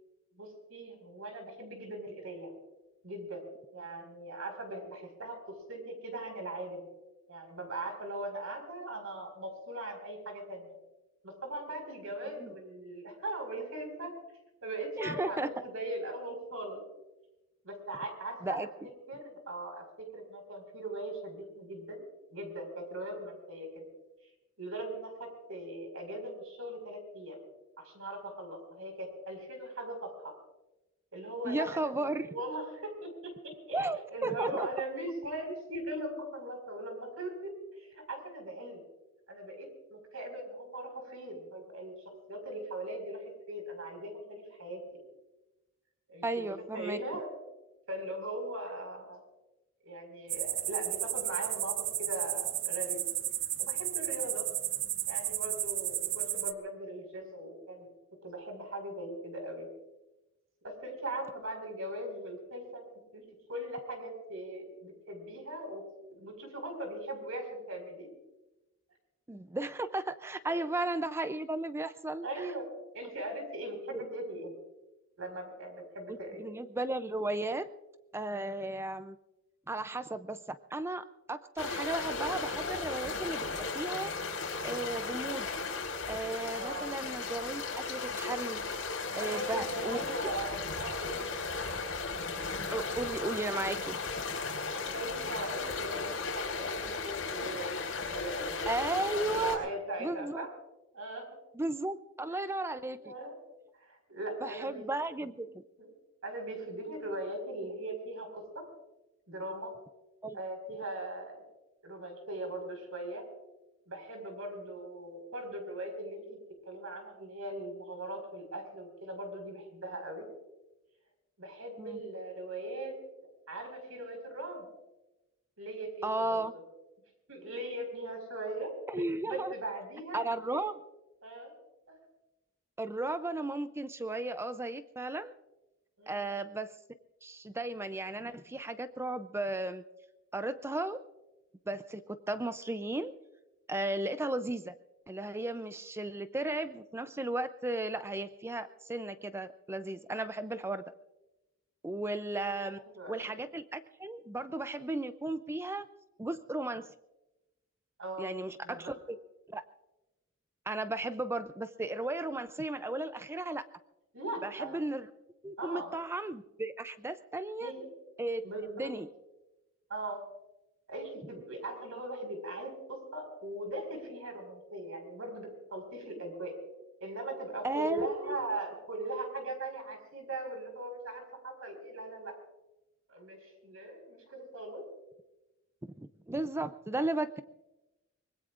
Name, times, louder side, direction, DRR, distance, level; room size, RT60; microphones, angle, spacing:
voice 1, 0.3-2.5 3.0-3.5 3.7-6.9 7.3-10.7 11.2-14.2 14.6-16.8 17.6-18.7 19.1-19.8 20.1-22.0 22.3-23.8 24.2-24.3 24.6-27.4 27.8-30.4 31.1-33.8 34.1-38.8 39.3-41.9 42.3-45.0 46.1-47.4 47.9-49.2 49.8-53.0 53.6-54.5 55.1-57.9 58.2-59.7 60.6-62.9 63.1-65.8 66.1-68.1 70.4-70.7 72.2-72.7 72.9-74.5 75.2-76.4 78.3-78.6 86.5-86.9 89.1-91.3 94.6-98.6 99.3-100.5 100.9-101.3 102.3-102.4 103.0-103.3 103.7-104.8 105.2-105.3 105.8-105.9 106.2-108.7 109.3-109.7 110.3-111.4 111.8-113.3 113.9-116.4 116.6-120.3 121.4-123.0 123.5-124.7 125.6-126.6 127.3-128.8 129.3-130.6 131.2-131.5 131.9-132.0 136.0-136.3 152.8-153.1 158.0-158.3 158.6-158.9 164.1-164.8 165.6-165.9 167.6-167.8 168.4-168.9 169.9-170.2 170.9-176.6 177.0-182.4 183.1-184.9, right 1 dB, 85° right, 4 dB, 5.0 m, -40 dB
voice 2, 15.0-15.5 18.4-18.7 31.4-32.3 33.7-34.7 46.2-47.0 69.3-72.5 73.9-74.0 76.4-77.7 78.1-79.2 79.7-84.1 84.6-85.5 86.1-88.6 89.1-90.0 92.7-94.0 98.7-99.6 100.0-100.4 101.6-103.1 104.4-105.6 110.2-110.4 121.8-122.0 126.0-126.5 128.9-129.5 130.1-130.7 132.8-135.3 136.1-136.8 137.2-139.8 140.3-141.0 141.7-143.1 143.7-144.7 145.1-150.8 151.8-152.8 153.1-155.9 156.2-156.9 158.2-159.2 159.5-159.6 160.7-163.6 164.4-165.1 165.4-167.7 168.2-168.5 168.8-169.1 177.6-178.4 185.8-187.4, right 2 dB, 10° right, 12 dB, 0.4 m, -35 dB
sound 1, 50.3-56.5, right 14 dB, 60° right, 0.6 m, -33 dB
sound 2, 81.6-99.6, left 4 dB, 80° left, 4.1 m, -36 dB
24.5 x 20.5 x 2.5 m, 1.0 s
head